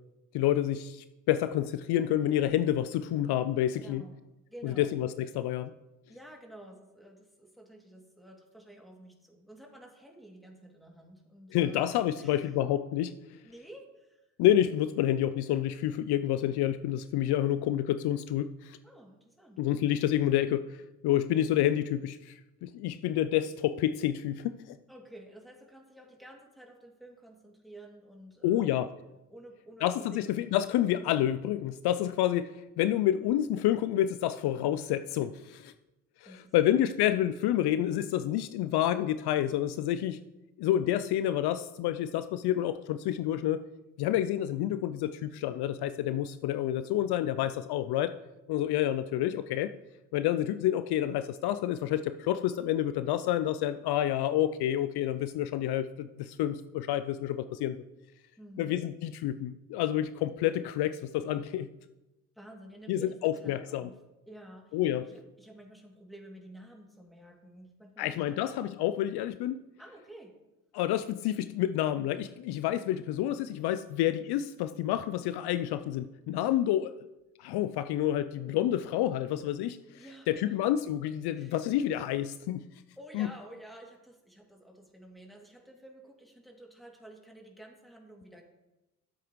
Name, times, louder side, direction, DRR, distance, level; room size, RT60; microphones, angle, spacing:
voice 1, 0.3-4.0 4.6-5.7 11.5-13.1 14.4-18.8 19.6-24.8 28.4-28.9 29.8-35.7 36.3-40.2 40.6-43.6 44.0-48.1 48.5-49.7 50.1-57.8 58.6-61.7 62.9-63.9 64.7-65.1 68.0-69.6 70.7-76.9 77.4-82.7 83.1-83.3, left 12 dB, 60° left, 12 dB, 0.5 m, -29 dB
voice 2, 3.7-4.2 4.5-4.9 6.1-11.9 12.2-12.5 13.4-14.2 18.8-19.6 24.9-28.8 29.3-30.4 36.2-36.5 58.4-58.8 62.4-64.0 64.3-68.5 69.8-70.4 79.9-80.7 81.4-81.6 83.0-88.4, right 1 dB, ahead, 1 dB, 2.5 m, -51 dB
12.5 x 7.8 x 3.1 m, 1.0 s
hypercardioid pair, 45°, 44 cm